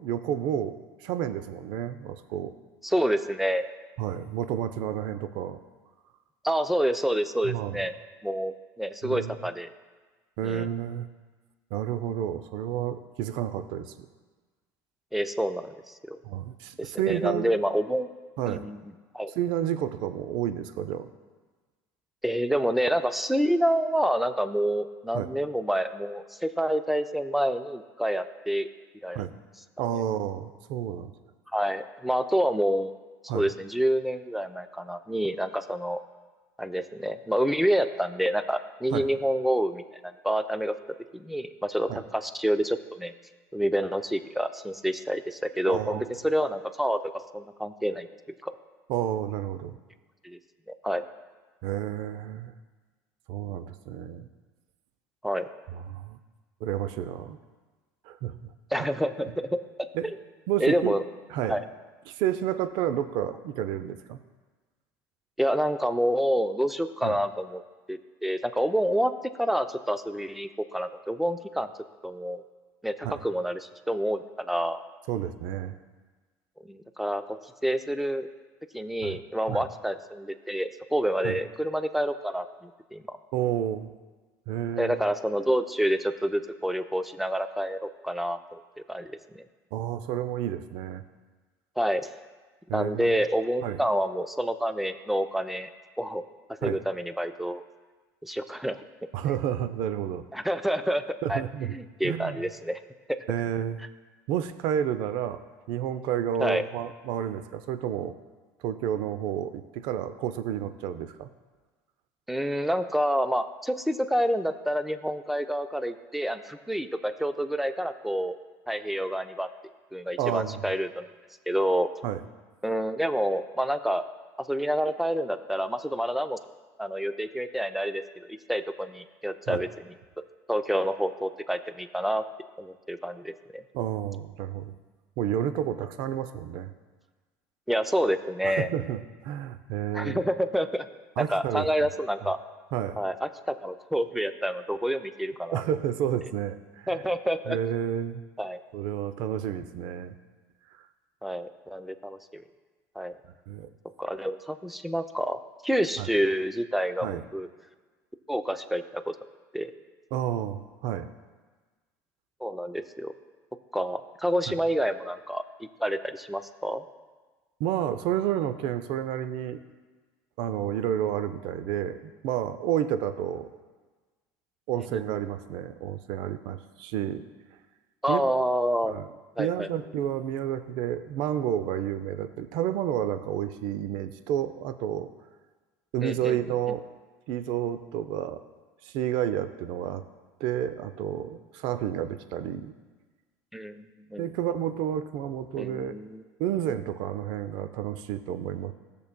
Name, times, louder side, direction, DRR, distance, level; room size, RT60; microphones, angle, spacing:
voice 1, 0.0-2.6 4.0-5.6 7.4-7.8 9.0-9.4 10.4-11.1 11.7-14.1 16.2-17.5 18.4-18.6 19.4-21.1 25.1-25.3 29.1-29.3 29.8-31.1 33.3-33.5 38.9-39.1 41.9-42.0 45.7-46.1 48.9-49.8 51.6-52.5 53.3-54.3 55.7-56.2 56.6-57.4 58.1-58.5 59.9-60.1 60.5-61.0 61.3-61.6 62.1-64.2 67.0-67.2 73.0-73.2 75.1-75.8 79.0-79.2 79.5-79.7 81.2-81.4 83.3-83.9 84.5-85.0 89.7-91.0 92.7-93.2 93.6-93.8 96.6-96.8 99.1-100.2 101.2-101.8 102.0-102.4 103.3-103.8 104.3-105.4 105.7-108.1 108.6-111.3 120.2-120.6 122.0-122.2 129.5-129.6 133.7-134.7 135.2-136.7 138.4-140.2 141.2-141.7 142.7-143.0 145.5-146.9 147.5-148.2 148.7-150.2 150.7-150.8 153.5-153.7 156.0-156.1 157.0-157.2 160.1-161.1 164.5-164.6 167.6-169.6 170.4-173.5 174.7-177.2 178.1-178.2 178.8-179.1 179.4-185.1 185.9-186.9 187.3-188.4 188.8-190.0 190.4-192.7 194.2-195.9 196.4-198.7, right 10 dB, 70° right, 12 dB, 0.5 m, -30 dB
voice 2, 2.8-3.6 6.4-7.9 8.2-9.7 10.4-10.7 15.1-16.2 16.8-18.1 18.5-18.8 19.1-19.3 22.2-28.7 29.0-29.3 31.5-32.9 33.3-36.0 36.6-40.7 41.1-43.1 43.5-48.1 48.4-48.5 50.2-50.4 50.8-51.0 55.2-55.5 58.7-59.6 60.0-60.2 60.6-61.0 61.5-61.6 65.4-67.6 67.9-69.1 69.4-71.7 72.0-72.4 72.8-74.8 76.6-77.4 77.6-78.3 78.7-83.2 84.8-88.6 88.9-89.4 91.8-92.1 92.7-95.7 96.0-96.2 96.6-97.6 98.2-98.8 100.3-101.0 101.3-102.8 106.4-106.6 112.3-118.4 118.7-119.5 119.9-121.1 121.5-121.9 122.6-124.0 124.5-126.4 126.8-129.9 130.5-132.2 132.6-133.6 137.7-138.7 139.9-140.9 141.2-142.4 143.0-145.6 146.9-147.6 148.4-148.6 151.2-152.4 153.0-153.1 154.0-155.4 155.6-157.1 157.3-157.5 158.3-159.1 159.5-159.7 162.4-163.1 163.7-166.8 174.8-175.0 178.0-178.9 179.4-179.7 186.0-186.4 193.5-194.3 195.6-196.2, equal, ahead, 9 dB, 0.5 m, -28 dB
14.0 x 6.8 x 2.2 m, 1.3 s
supercardioid pair, 95°, 8 cm